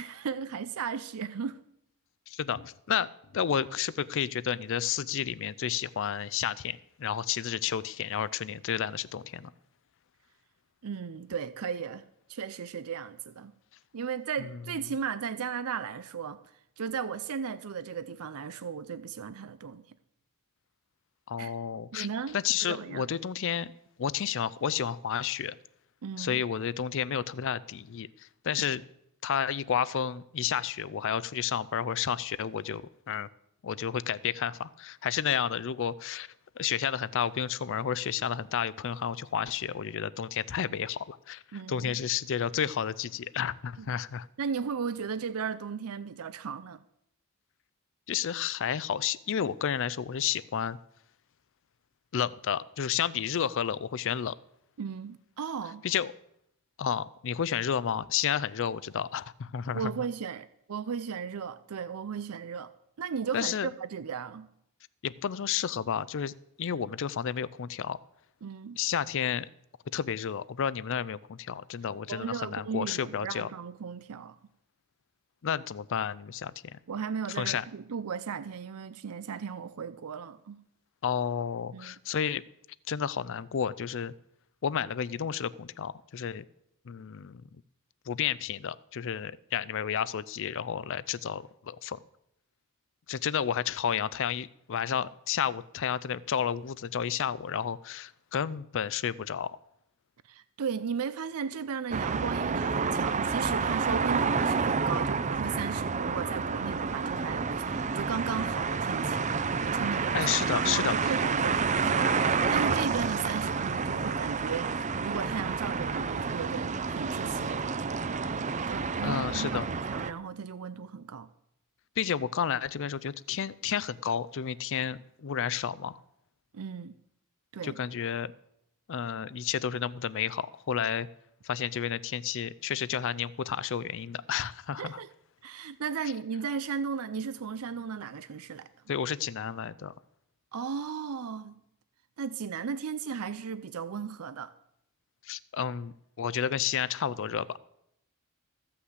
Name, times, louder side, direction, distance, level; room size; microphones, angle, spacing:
voice 1, 0.0-1.6 10.8-12.0 12.3-13.5 13.9-16.4 16.8-19.8 21.4-21.5 21.9-22.4 22.6-23.1 26.0-26.4 41.5-42.0 43.8-43.9 44.4-46.8 54.8-55.8 59.7-62.7 63.0-64.5 68.4-68.8 72.1-74.3 76.9-80.6 81.7-82.0 100.3-109.3 109.6-118.0 118.7-121.3 126.5-126.9 127.5-127.8 134.8-135.1 135.4-138.7 140.5-141.6 142.2-144.5, right 6 dB, 75° right, 0.5 m, -36 dB
voice 2, 2.3-9.5 21.3-22.1 22.3-23.7 24.0-25.6 26.2-28.8 29.2-33.3 33.6-36.3 36.6-44.3 48.1-50.8 52.1-54.4 55.8-56.1 56.8-59.9 63.3-63.7 65.0-66.3 66.6-68.0 68.8-69.5 69.9-73.5 75.4-76.8 77.3-77.6 81.0-82.4 82.9-84.1 84.6-86.4 86.9-87.4 88.1-92.0 93.1-99.6 110.1-111.1 119.0-119.6 122.0-126.0 127.6-128.3 128.9-131.1 131.4-135.0 138.9-139.9 145.3-147.6, left 8 dB, 60° left, 0.4 m, -31 dB
sound 1, 101.9-120.1, right 5 dB, 35° right, 0.6 m, -29 dB
14.5 x 5.8 x 8.0 m
head